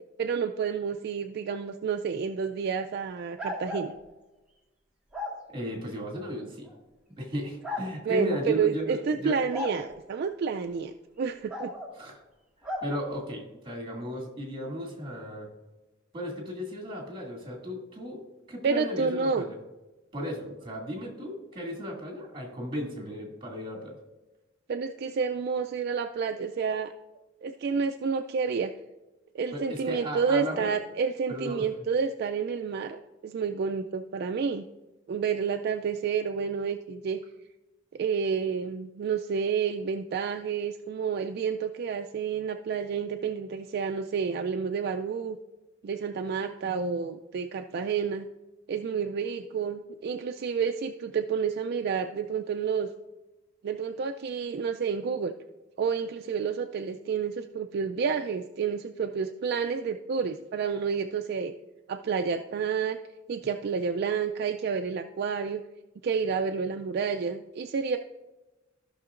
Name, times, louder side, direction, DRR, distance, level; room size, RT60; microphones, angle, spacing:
voice 1, 0.2-3.9 8.1-11.7 18.6-19.5 24.7-26.9 27.4-28.7 29.3-33.0 33.2-34.6 35.1-37.2 38.0-45.4 45.8-48.3 48.7-52.9 53.6-55.3 55.8-61.5 61.9-63.0 63.3-65.6 66.0-68.0, right 6 dB, 55° right, 6 dB, 0.3 m, -29 dB
sound 1, 3.4-3.9 5.1-5.3 6.6-6.7 7.6-7.9 9.5-9.8 11.5-11.9 12.6-12.9, left 2 dB, 5° right, 1.1 m, -34 dB
voice 2, 5.5-6.7 7.2-9.4 12.0-12.2 12.8-15.5 16.1-19.6 20.1-24.0 29.5-30.8 31.3-31.6, equal, 25° right, -1 dB, 2.1 m, -35 dB
14.5 x 6.0 x 2.5 m, 1.1 s
head